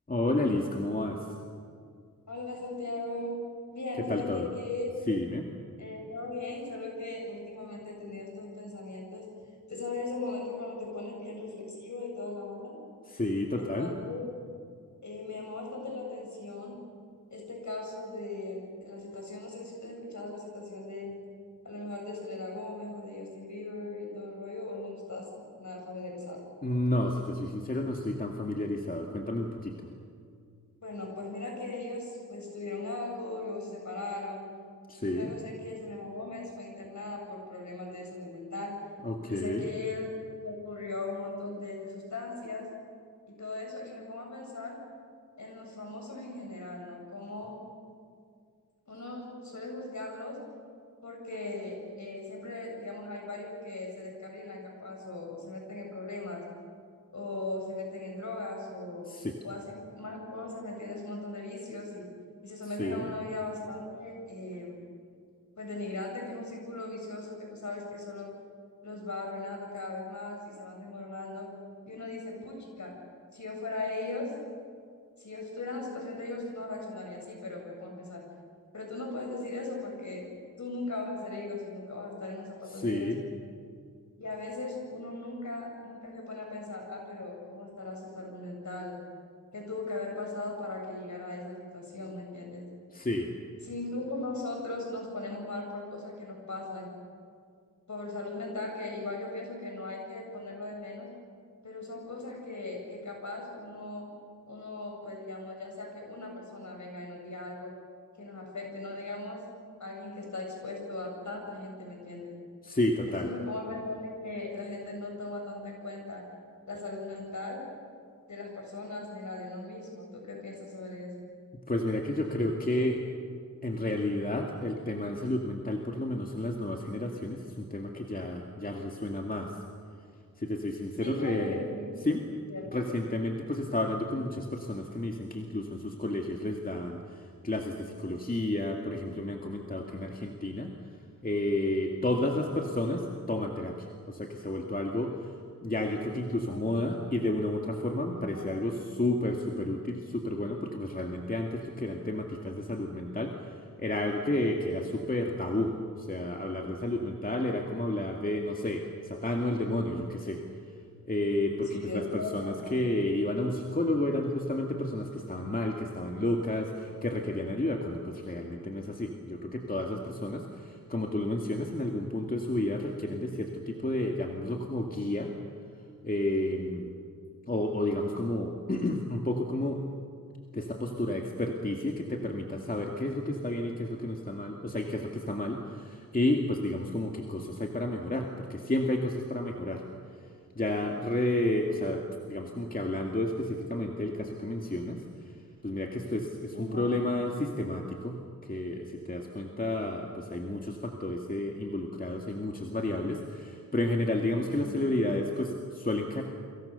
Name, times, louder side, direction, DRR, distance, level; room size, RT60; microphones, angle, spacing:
voice 1, 0.1-1.2 4.1-4.5 5.1-5.5 13.1-13.9 26.6-29.7 34.9-35.3 39.0-39.7 59.1-59.3 62.8-63.1 82.7-83.2 92.9-93.3 112.6-113.3 121.7-123.0 123.6-129.5 130.4-131.6 132.0-132.2 132.7-140.7 141.2-143.7 144.1-145.3 145.6-153.3 153.8-155.7 156.0-160.4 161.0-175.3 176.0-176.9 177.5-179.8 180.5-189.8 190.6-195.0 195.6-206.2, left 1 dB, 25° left, 1 dB, 2.2 m, -31 dB
voice 2, 2.3-3.3 3.7-4.9 5.8-9.3 9.7-12.8 13.6-14.2 15.0-16.8 17.3-21.1 21.6-26.4 30.8-34.4 35.0-38.8 39.3-40.1 40.4-42.7 43.4-44.8 45.4-47.6 48.9-50.4 51.0-56.4 57.1-59.1 59.4-62.1 62.4-64.8 65.6-68.3 68.8-71.5 71.9-72.9 73.3-74.3 75.2-78.2 78.7-80.3 80.6-83.1 84.2-89.0 89.5-92.6 93.6-96.9 97.9-101.1 101.6-104.1 104.5-107.7 108.2-109.4 109.8-112.3 113.1-116.2 116.7-117.6 118.3-121.2 131.0-131.9 132.5-132.9 142.3-142.5 146.5-147.0 148.1-148.5 148.8-149.0 161.7-162.8 196.5-196.9 204.6-205.4, left 2 dB, 55° left, 1 dB, 7.9 m, -38 dB
29.0 x 24.5 x 6.8 m, 2.1 s
wide cardioid pair, 85°, 34 cm